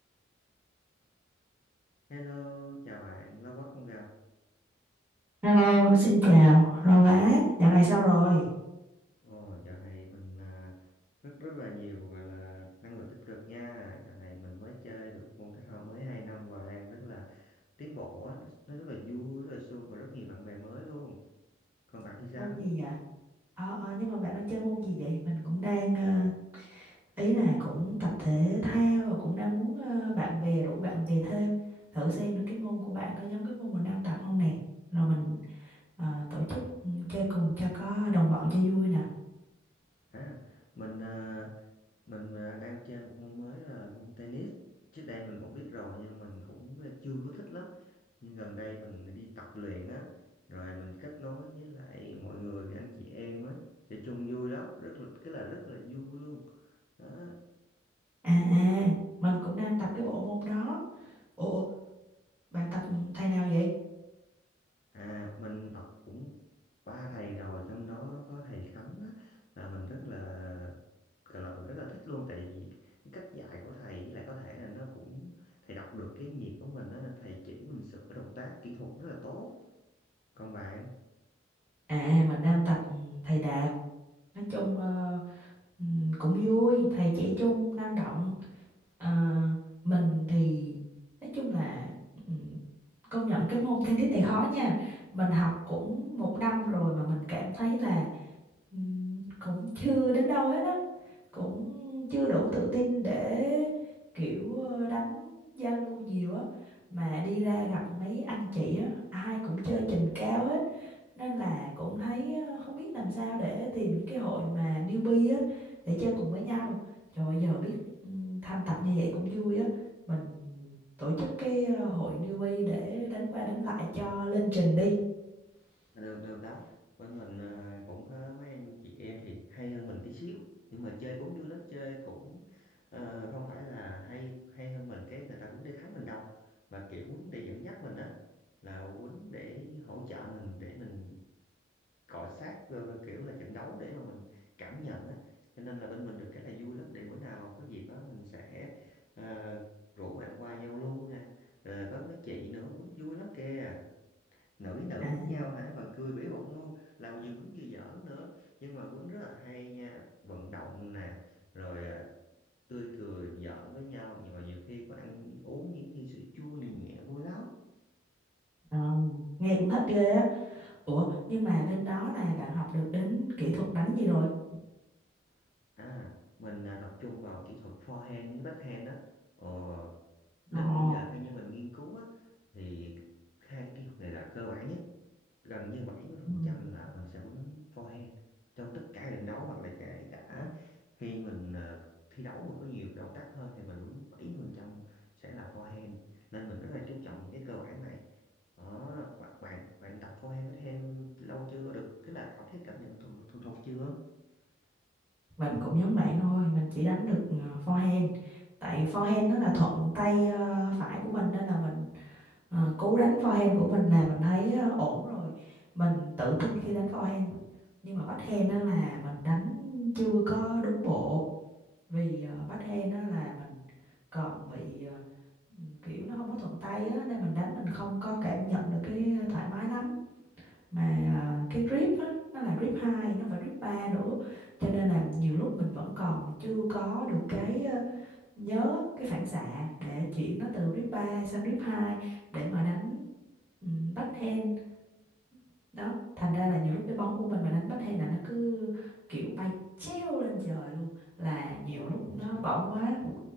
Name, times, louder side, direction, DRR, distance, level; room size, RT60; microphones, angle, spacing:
voice 1, 2.1-4.1 9.2-10.9 11.2-21.2 21.9-22.6 40.1-41.7 42.1-44.5 44.9-50.1 50.5-53.6 53.9-56.7 57.0-57.4 64.9-66.4 66.9-70.8 71.3-79.6 80.4-81.0 125.9-126.7 127.0-136.3 136.7-138.1 138.6-141.2 142.1-149.6 150.0-153.9 154.3-162.1 162.7-167.6 175.8-179.0 179.4-179.9 180.5-183.0 183.4-184.8 185.4-188.1 188.6-191.8 192.1-198.0 198.6-204.0 251.7-252.7, left 1 dB, 40° left, -1 dB, 0.3 m, -43 dB
voice 2, 5.4-8.5 22.4-23.0 23.6-31.5 31.9-34.6 34.9-39.1 58.2-58.9 59.2-60.8 61.0-61.6 62.5-63.7 81.9-83.7 84.3-85.5 85.8-88.4 89.0-89.6 89.8-90.8 91.2-91.9 92.3-92.6 93.1-98.1 98.7-100.8 101.3-103.7 104.1-106.4 106.9-116.8 117.1-117.7 118.0-119.7 120.1-124.9 155.0-155.3 168.7-174.3 180.5-181.0 186.3-186.7 205.4-217.4 217.8-221.2 221.9-223.6 224.1-225.0 225.5-229.9 230.4-243.0 243.6-244.5 245.7-249.5 249.8-250.9 251.2-253.2, right 1 dB, 10° right, -9 dB, 1.2 m, -29 dB
3.6 x 2.3 x 2.3 m, 0.96 s
head